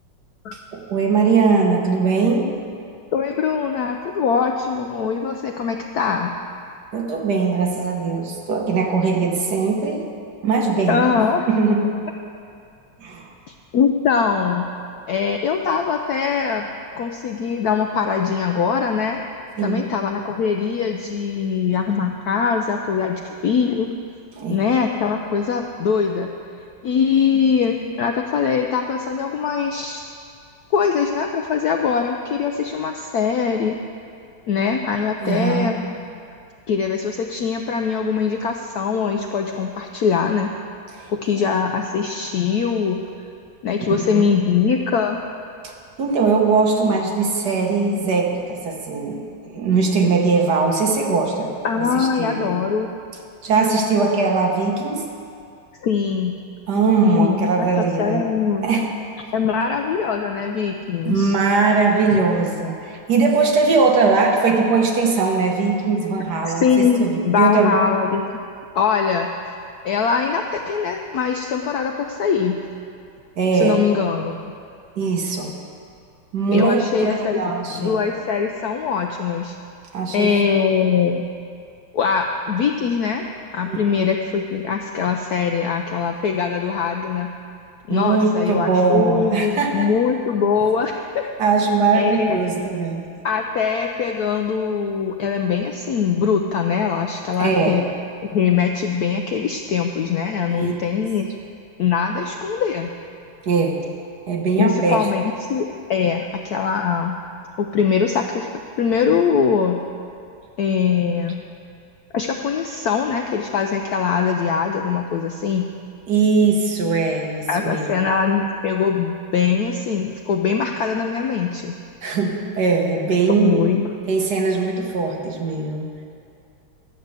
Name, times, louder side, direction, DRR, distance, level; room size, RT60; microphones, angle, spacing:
voice 1, 0.5-2.5 6.9-10.1 10.4-11.1 11.5-11.9 13.0-13.3 19.6-19.9 24.4-24.6 35.2-35.7 41.0-41.4 44.0-44.3 45.6-45.7 46.0-49.2 49.5-51.5 51.9-52.5 53.4-55.1 56.7-58.3 58.6-58.9 61.0-67.8 73.4-73.8 75.0-75.5 76.3-78.0 79.9-80.3 83.7-83.8 87.9-89.9 91.4-93.0 97.4-97.8 100.6-101.0 103.4-103.8 104.3-105.1 116.1-117.9 122.0-123.6 124.1-125.9, right 4 dB, 55° right, 1 dB, 1.6 m, -20 dB
voice 2, 3.1-6.3 10.9-11.4 13.5-14.7 15.1-16.7 17.0-19.2 19.6-23.9 24.5-26.3 26.8-30.0 30.7-33.8 34.5-36.1 36.7-40.5 41.1-43.0 43.6-45.2 51.6-52.9 55.8-56.4 57.0-58.6 59.3-61.3 66.5-68.2 68.7-69.3 69.8-72.6 73.5-74.4 76.5-79.6 80.1-81.2 81.9-83.3 83.5-87.3 87.9-91.2 91.9-92.4 93.2-97.9 98.3-101.3 101.8-102.9 104.6-107.2 107.6-108.5 108.8-109.8 110.6-111.4 112.1-115.7 117.5-121.8 123.3-123.8, left 6 dB, 75° left, 4 dB, 0.9 m, -22 dB
12.0 x 6.7 x 8.0 m, 2.5 s
omnidirectional pair, 2.2 m